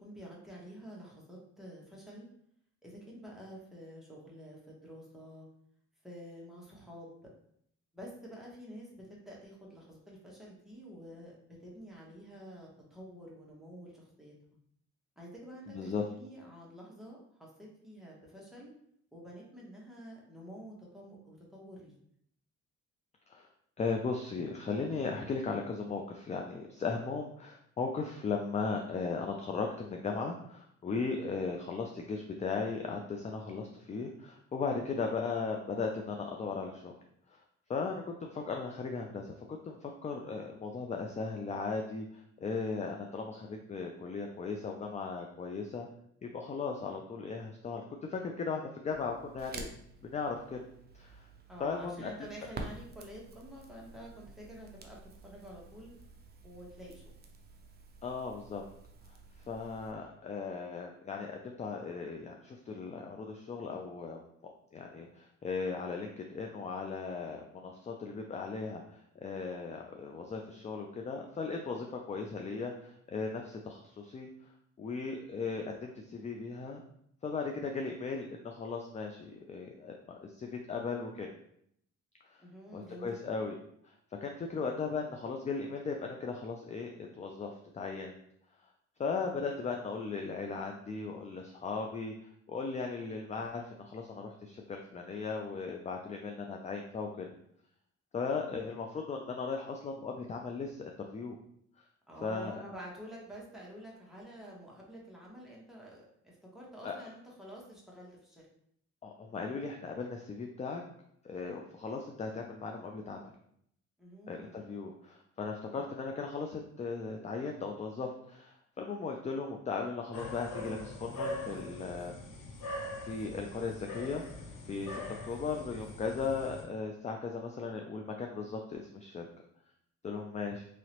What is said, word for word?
يكون بيعدّي عليها لحظات فشل، إذا كان بقى في شغل، في دراسة، في مع صحاب، بس بقى في ناس بتبدأ تاخد لحظات الفشل دي وبتبني عليها تطوّر ونمو لشخصيتها. عايزاك بقى أنت تحكي بالضبط. لي عن لحظة حسّيت فيها بفشل وبنيت منها نمو وتطو وتطوّر ليك. آآ بُصّي، خلّيني أحكي لِك على كذا موقف يعني، بس أهمهم موقف لمّا آآ أنا اتخرّجت من الجامعة و آآ خلّصت الجيش بتاعي، قعدت سَنة خلّصت فيه، وبعد كده بقى بدأت إن أنا أدوّر على شغل. فأنا كنت مفكّر أنا خريج هندسة، فكنت مفكّر آآ الموضوع بقى سهل عادي، آآ أنا طالما خرّيج كُلّية كويسة وجامعة كويسة، يبقى خلاص على طول إيه هاشتغل، كنت فاكر كده وإحنا في الجامعة وكنا يعني بنعرف كده. آه، فالمهم عشان أنت قدّمت داخل يعني كلية قمة، فأنت كنت فاكر هتبقى بتتخرّج على طول وتلاقي شغل. آه بالضبط. ف آآ يعني قدّمت ع آآ يعني شُفت ال عروض الشغل أو م يعني آآ على LinkedIn وعلى منصات اللي بيبقى عليها آآ وظايف الشغل وكده، فلقيت وظيفة كويسة ليّا آآ نفس تخصُّصي و آآ قدّمت الCV بيها، فبعد كده جالي إيميل إن خلاص ماشي آآ م الCV اتقبل وكده. اهم، فقُلت جميل. كويس أوي. فكان فكري وقتها بقى إن خلاص جالي الإيميل ده يبقى أنا كده خلاص إيه، اتوظّفت، اتعيّنت. فبدأت بقى إن أقول للعيلة عندي وأقول لأصحابي وأقول يعني للمعارف إن خلاص أنا رُحت الشركة الفلانية وبعتوا لي إيميل إن أنا هاتعيّن فيها وكده. فالمفروض إن أنا رايح أصلًا مقابلة عمل لسه interview. ف آه، هُم بعتوا لك بس قالوا لك على مقابلة العمل، أنت افتكرت أ أصلًا إن أنت خلاص اشتغلت في الشركة. آه، هم قالوا لي: "إحنا قبلنا الCV بتاعك آآ، فخلاص أنت هتعمل معانا مقابلة عمل." اهم، الinterview. فأنا افتكرت إن أنا كده خلاص ات اتعيّنت أو اتوظّفت. فالمهم قُلت لهم وبتاع، قالوا لنا: "خلاص بقى هتيجي لابس formal في ال في القرية الذكية في ستة أكتوبر يوم كذا، آآ الساعة كذا مثلًا والمكان بالضبط اسم الشركة." قُلت لهم: "ماشي."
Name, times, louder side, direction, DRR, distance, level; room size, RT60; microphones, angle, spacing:
voice 1, 0.0-2.3 2.8-5.5 6.0-7.2 7.9-14.3 15.2-18.7 19.1-21.9 51.5-55.9 56.4-57.0 82.4-83.1 102.1-108.4 114.0-114.6, equal, ahead, -4 dB, 1.1 m, -49 dB
voice 2, 15.7-16.0 23.3-23.5 23.8-36.9 37.3-37.4 37.7-39.3 39.6-45.9 46.2-47.8 48.1-49.7 50.0-50.6 51.0-51.3 51.6-52.3 58.0-58.6 59.5-74.3 74.8-76.8 77.2-81.3 82.3-82.4 82.7-83.6 83.8-83.9 84.2-88.1 89.0-92.1 92.5-97.3 98.1-101.4 102.2-102.6 106.8-106.9 109.0-110.8 111.2-113.2 114.3-122.1 123.0-129.3 130.0-130.7, left 4 dB, 25° left, 2 dB, 0.3 m, -37 dB
Crackle, 48.9-59.9, right 3 dB, 35° right, 0.5 m, -50 dB
sound 1, 120.1-126.6, left 2 dB, 90° left, 0.7 m, -42 dB
3.0 x 2.8 x 2.9 m, 0.69 s
cardioid pair, 90°, 30 cm